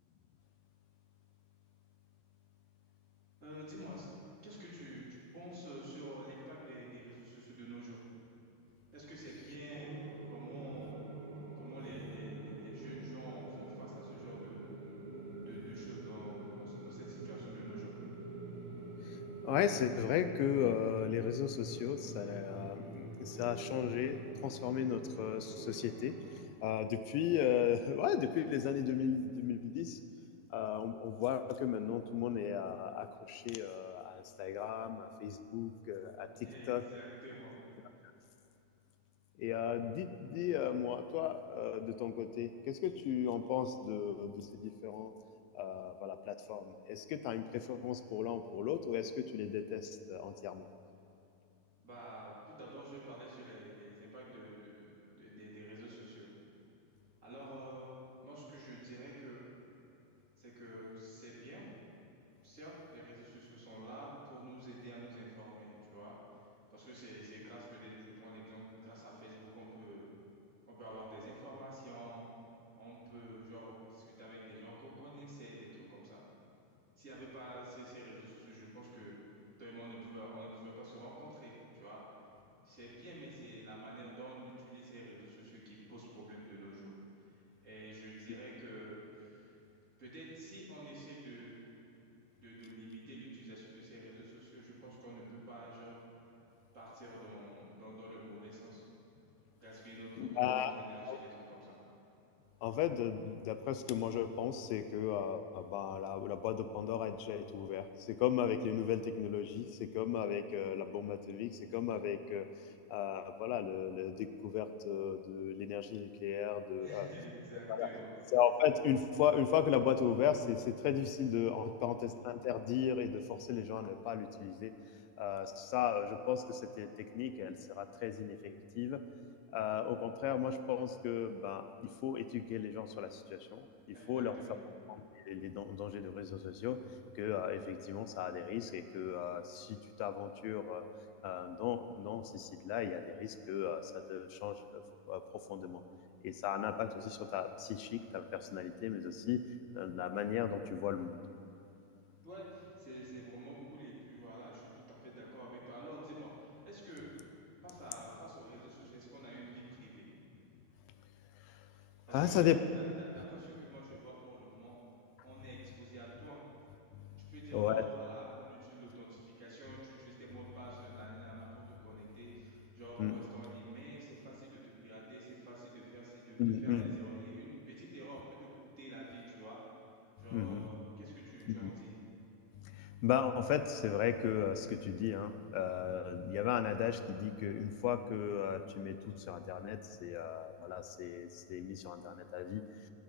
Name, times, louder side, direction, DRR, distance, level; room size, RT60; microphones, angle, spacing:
voice 1, 3.4-4.1 4.4-8.0 8.9-11.1 11.6-14.9 15.3-17.9 36.2-37.5 51.8-56.3 57.2-57.9 58.2-59.5 60.4-61.6 62.4-66.2 66.7-70.1 70.7-72.3 72.8-76.2 77.0-79.1 79.6-82.0 82.6-86.9 87.3-89.5 90.0-91.6 92.4-95.9 96.7-98.8 99.6-101.8 116.8-118.1 122.0-122.2 133.9-134.6 152.2-157.1 157.6-160.1 162.1-162.5 162.7-164.8 165.2-166.4 167.2-179.6 180.2-181.9, right 1 dB, 20° right, -6 dB, 3.0 m, -50 dB
sound 1, 9.7-26.4, right 2 dB, 65° right, 2.4 m, -46 dB
voice 2, 19.4-26.1 26.6-30.0 30.5-36.3 36.7-36.8 39.4-45.1 45.6-50.7 100.2-100.7 101.1-101.2 102.6-112.5 112.9-117.1 117.7-117.9 118.3-124.7 125.2-126.9 127.1-129.0 129.5-131.7 132.0-133.7 134.1-134.4 134.9-136.8 137.2-140.8 141.2-144.8 145.1-145.2 145.5-145.8 146.2-149.4 149.7-151.2 162.1-162.6 167.5-167.9 173.0-173.2 176.4-177.0 180.3-180.7 181.5-181.7 182.8-192.6, left 9 dB, 85° left, 9 dB, 2.3 m, -35 dB
16.0 x 10.0 x 4.9 m, 2.9 s
omnidirectional pair, 4.0 m